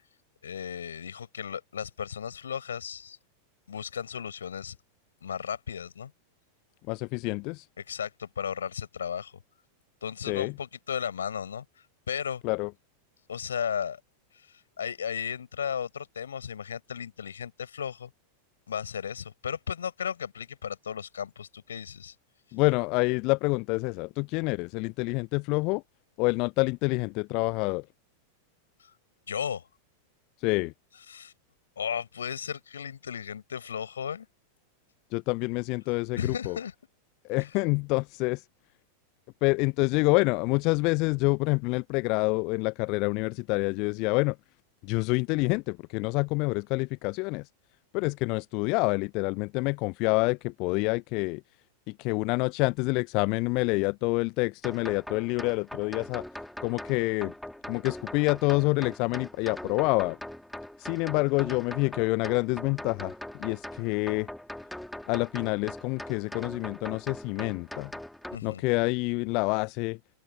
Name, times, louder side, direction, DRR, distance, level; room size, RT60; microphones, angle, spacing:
voice 1, 0.4-3.2 3.7-4.8 5.2-6.1 7.8-9.3 10.0-12.4 13.3-14.0 14.3-18.1 18.7-22.1 28.8-28.9 29.3-29.7 31.1-31.3 31.8-34.3 36.2-36.7 37.4-37.5 68.3-68.6, left 8 dB, 70° left, 4.8 m, -35 dB
voice 2, 6.9-7.7 10.3-10.5 12.4-12.7 22.5-25.8 26.2-27.8 30.4-30.7 35.1-36.6 37.3-38.4 39.4-44.4 44.8-47.5 47.9-51.4 51.9-56.2 56.6-57.3 57.7-60.2 60.8-64.3 65.1-67.9 68.4-70.0, left 28 dB, 45° left, 0.4 m, -27 dB
sound 1, 54.6-68.4, left 1 dB, ahead, 2.7 m, -41 dB
open air
figure-of-eight pair, 90°, 0 cm